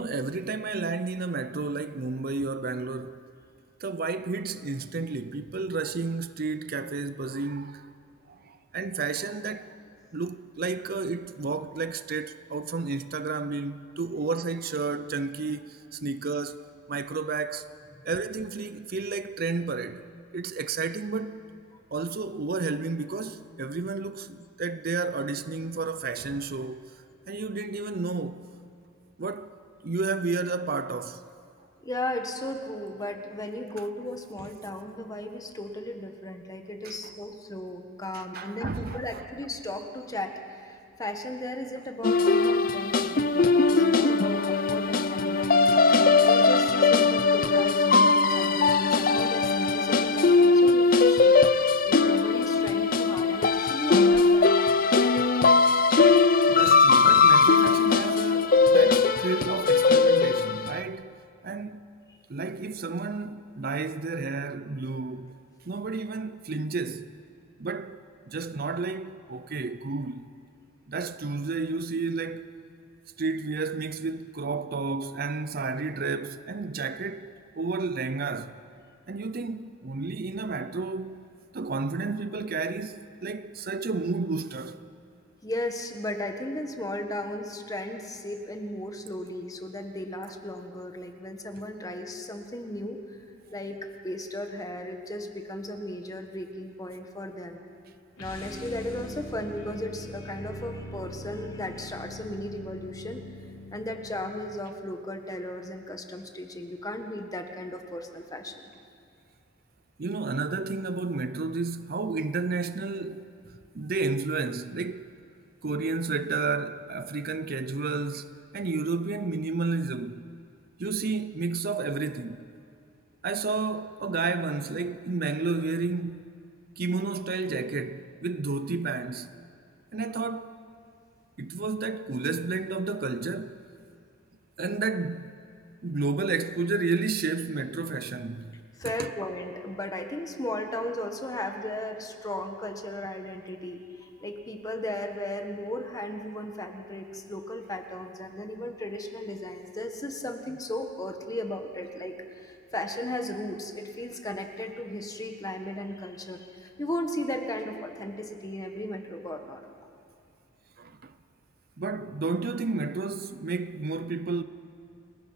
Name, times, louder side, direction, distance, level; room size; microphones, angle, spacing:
voice 1, 0.0-3.2 3.8-7.9 8.3-9.7 10.1-16.6 16.9-17.6 18.0-20.0 20.3-21.4 21.9-26.8 27.3-28.5 29.2-29.5 29.8-31.2 36.8-37.1 38.1-39.2 56.5-61.1 61.4-61.8 62.3-65.3 65.7-67.1 67.6-68.0 68.3-70.3 70.9-72.5 73.2-78.5 79.1-81.3 81.5-84.9 110.0-113.2 113.7-115.0 115.6-120.2 120.8-122.4 123.2-126.3 126.8-129.3 129.9-130.5 131.4-133.5 134.6-135.3 135.8-138.6 138.8-139.1 160.8-161.1 161.8-164.4, right 4 dB, 50° right, 0.6 m, -31 dB
voice 2, 31.8-45.8 46.2-51.4 51.8-54.5 85.4-93.2 93.5-97.6 98.2-103.2 103.7-108.7 138.8-159.7, left 1 dB, 20° left, 1.5 m, -36 dB
sound 1, 42.0-60.8, left 4 dB, 45° left, 0.6 m, -20 dB
sound 2, 98.2-104.6, left 1 dB, 90° left, 4.1 m, -42 dB
30.0 x 21.0 x 5.8 m
head